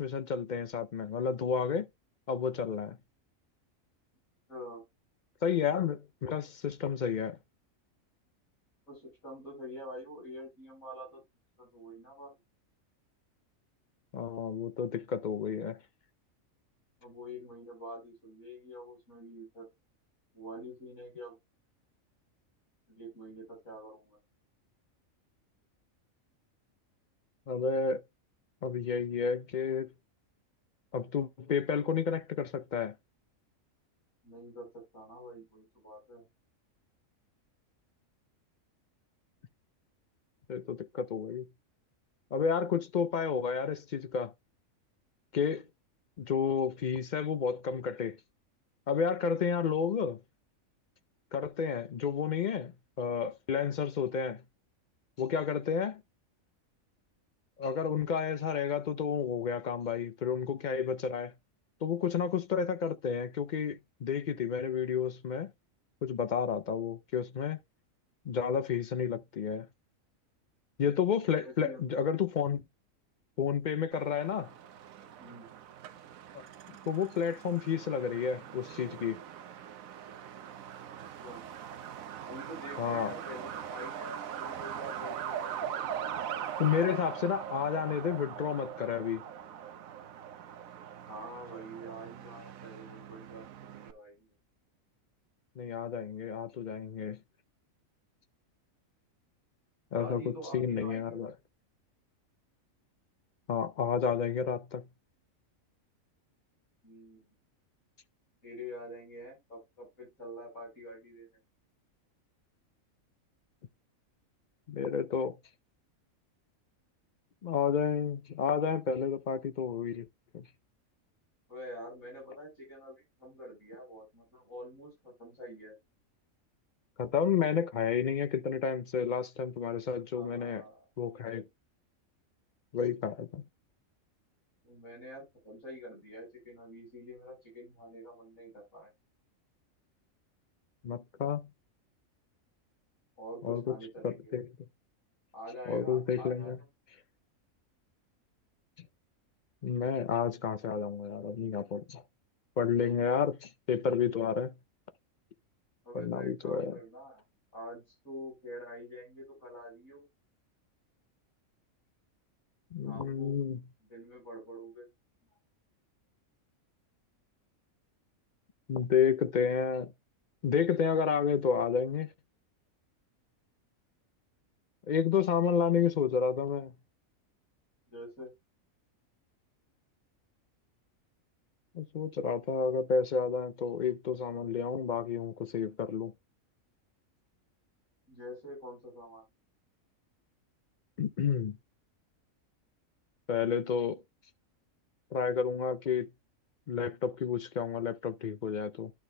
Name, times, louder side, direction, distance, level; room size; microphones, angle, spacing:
voice 1, 0.0-1.9 2.3-3.0 5.4-7.4 14.1-15.8 27.5-28.0 28.6-29.9 30.9-32.9 40.5-41.5 42.3-44.3 45.3-45.7 46.2-48.2 48.9-50.2 51.3-54.4 55.2-56.0 57.6-61.3 61.8-65.5 66.0-67.6 68.3-69.7 70.8-72.6 73.4-74.5 76.3-76.4 76.9-79.2 82.8-83.1 86.6-89.2 95.6-97.2 99.9-101.3 103.5-104.9 114.7-115.4 117.4-120.1 120.3-120.5 127.0-130.6 131.0-131.5 132.7-133.4 140.8-141.5 143.4-143.8 144.0-144.5 145.7-146.6 149.6-152.0 152.6-153.4 153.7-154.5 155.9-156.7 162.7-163.6 168.7-169.9 170.4-172.1 174.9-176.7 181.7-186.1 191.0-191.6 193.3-194.0 195.1-196.1 196.7-198.9, left 7 dB, 60° left, 0.5 m, -31 dB
voice 2, 4.5-4.8 8.9-11.2 11.6-12.4 17.0-19.6 20.3-21.3 22.9-24.2 34.2-36.2 71.4-71.9 75.2-75.5 81.2-81.4 82.2-85.8 91.1-94.3 99.9-101.2 106.8-107.3 108.4-111.3 121.5-125.7 130.1-130.8 134.6-138.9 143.2-144.4 145.3-146.5 155.8-157.2 157.5-160.0 162.8-163.3 163.9-164.9 177.9-178.3 188.1-189.2, equal, 80° left, 6.5 m, -46 dB
Truck, 73.9-93.9, right 9 dB, 80° right, 1.1 m, -42 dB
11.5 x 4.0 x 3.3 m
omnidirectional pair, 1.4 m